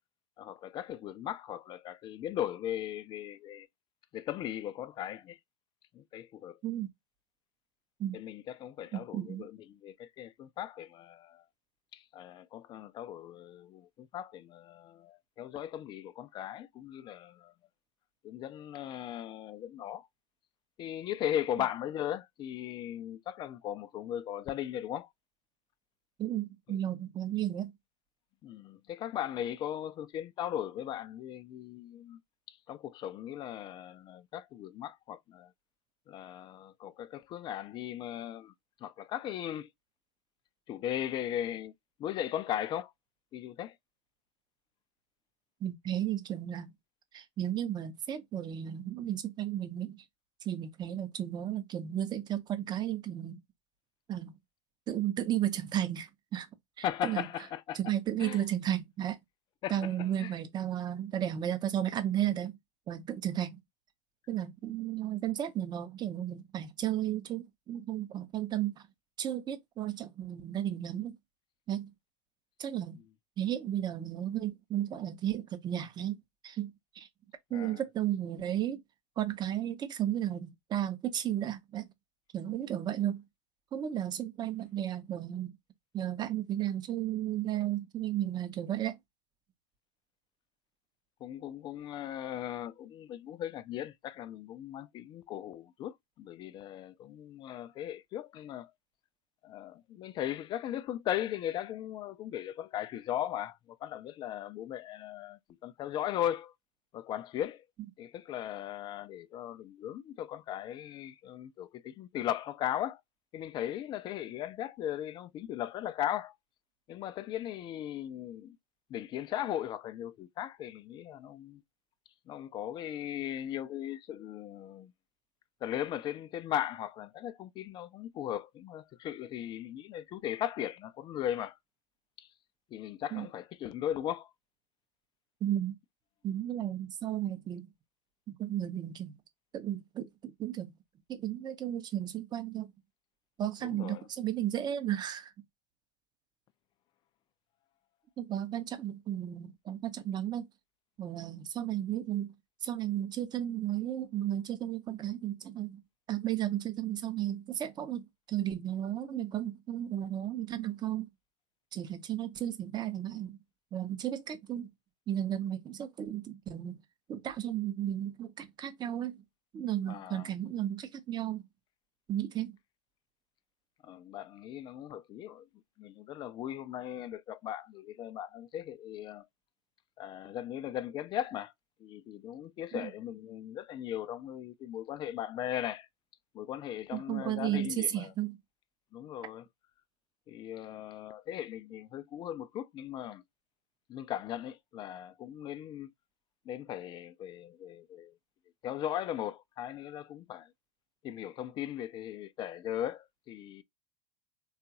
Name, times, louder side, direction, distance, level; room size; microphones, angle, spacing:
voice 1, 0.4-3.7 4.1-5.4 5.9-6.6 8.1-11.4 11.9-17.5 18.2-20.1 20.8-25.1 28.4-32.2 32.5-35.5 36.1-38.5 38.8-39.7 40.7-41.7 42.0-42.9 43.3-43.8 56.8-57.8 58.2-58.4 59.6-59.9 60.2-60.3 77.5-77.8 91.2-98.7 99.4-106.5 106.9-107.6 108.0-113.0 113.3-116.3 116.9-118.6 118.9-121.6 122.3-124.9 125.6-131.6 132.2-132.3 132.7-134.3 143.6-144.1 169.9-170.3 173.8-175.5 175.8-179.3 180.0-181.5 181.8-185.9 186.3-188.1 188.9-189.5 190.3-193.2 193.9-195.9 196.5-198.1 198.6-200.5 201.0-203.6, left 11 dB, 30° left, 0.4 m, -38 dB
voice 2, 8.9-9.4 26.2-27.7 45.6-46.7 47.1-50.0 50.4-53.4 54.1-54.3 54.9-56.5 56.8-57.2 57.7-59.2 59.7-62.6 62.9-63.6 64.3-68.8 69.2-71.2 71.7-71.9 72.6-73.0 73.4-76.2 76.4-77.1 77.5-78.8 79.2-81.9 82.3-83.2 83.7-85.6 85.9-89.0 133.1-133.3 135.4-135.8 136.2-137.7 138.3-139.2 139.5-140.7 141.1-142.7 143.4-145.3 148.2-150.5 151.0-152.3 152.6-155.8 156.1-161.1 161.7-163.4 163.7-164.7 165.1-166.8 167.1-169.2 169.5-171.4 172.1-172.6 182.7-182.9 186.9-188.4, right 11 dB, 30° right, 0.7 m, -34 dB
3.6 x 2.4 x 2.7 m
figure-of-eight pair, 90°, 15 cm